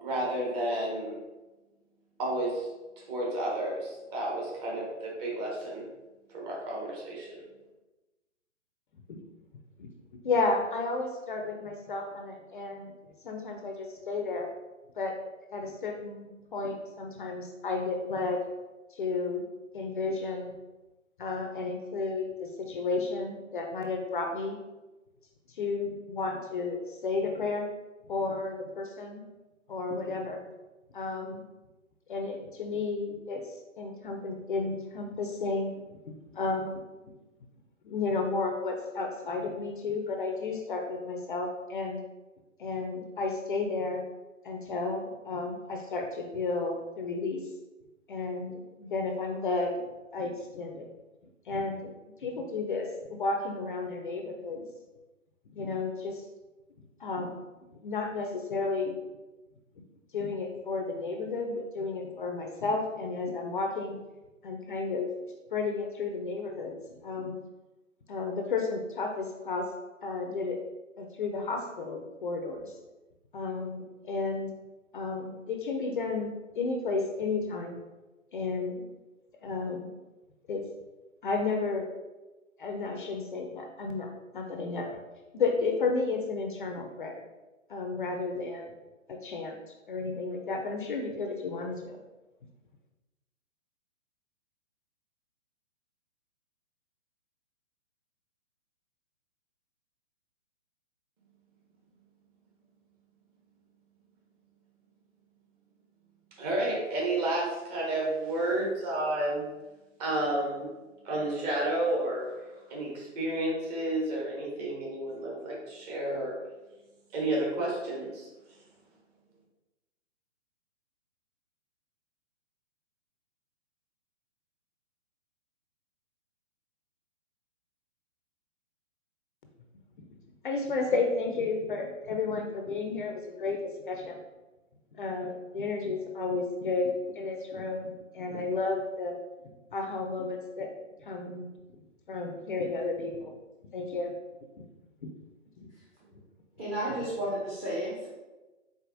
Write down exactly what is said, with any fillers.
rather than always towards others. That was kind of the big lesson from our conversation. Yeah, I always start with myself, and I- and sometimes I just stay there. But at a certain point, sometimes I get led to envision uh, and include the situation that might have brought me to want to say the prayer, or the person, or whatever. Um, and it, to me, it's encomp- encompassing, um, you know, more of what's outside of me too. But I do start with myself, and and I stay there until um, I start to feel the release. And then if I'm led, I extend it. And people do this walking around their neighborhoods, you know, just um, not necessarily doing it for the neighborhood, but doing it for myself. And as I'm walking, I'm kind of spreading it through the neighborhoods. Um, uh, the person that taught this class uh, did it uh, through the hospital corridors. Um, and um, it can be done any place, anytime. And um, it's, I've never, uh, no, I shouldn't say that. I'm not, not that I never, but it, for me, it's an internal prayer um, rather than a chant or anything like that. But I'm sure you could if you wanted to. All right. Any last kind of words on um, on the shadow, or any experiences, or anything anyone would like to share, or any other questions? I just want to say thank you for everyone for being here. It was a great discussion. Uh, the energy is always good in this room, and I love the aha moments that come from hearing other people. Thank you. And I just wanted to say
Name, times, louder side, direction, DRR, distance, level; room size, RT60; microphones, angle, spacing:
voice 1, 0.0-1.2 2.2-2.7 3.1-5.9 6.3-7.5 106.4-109.5 110.0-110.7 111.0-116.3 117.1-118.3, right 1 dB, 30° right, -3 dB, 1.4 m, -31 dB
voice 2, 10.2-12.9 13.2-14.5 15.0-15.1 15.5-18.4 18.9-19.5 19.7-20.5 21.2-24.6 25.5-27.7 28.1-29.2 29.7-30.4 30.9-31.4 32.1-35.8 36.1-37.1 37.8-42.0 42.6-44.0 44.4-47.5 48.1-49.8 50.1-50.9 51.5-51.9 52.2-54.6 55.5-56.3 57.0-57.4 57.7-59.0 60.1-64.0 64.4-65.1 65.5-67.4 68.1-69.7 70.0-70.6 71.0-72.8 73.3-74.5 74.9-77.8 78.3-78.9 79.4-79.9 80.5-80.6 81.2-81.9 82.6-84.1 84.3-85.0 85.3-87.2 87.7-88.7 89.1-89.6 89.9-92.0 130.4-133.6 133.9-134.2 134.9-139.2 139.7-140.7 141.0-141.5 142.1-143.4 143.7-144.1 144.6-144.7 145.0-145.1 145.6-145.7, left 3 dB, 40° left, 3 dB, 0.5 m, -32 dB
voice 3, 146.6-148.1, right 1 dB, 15° right, -7 dB, 0.8 m, -32 dB
4.8 x 3.9 x 2.6 m, 1.1 s
figure-of-eight pair, 130°, 38 cm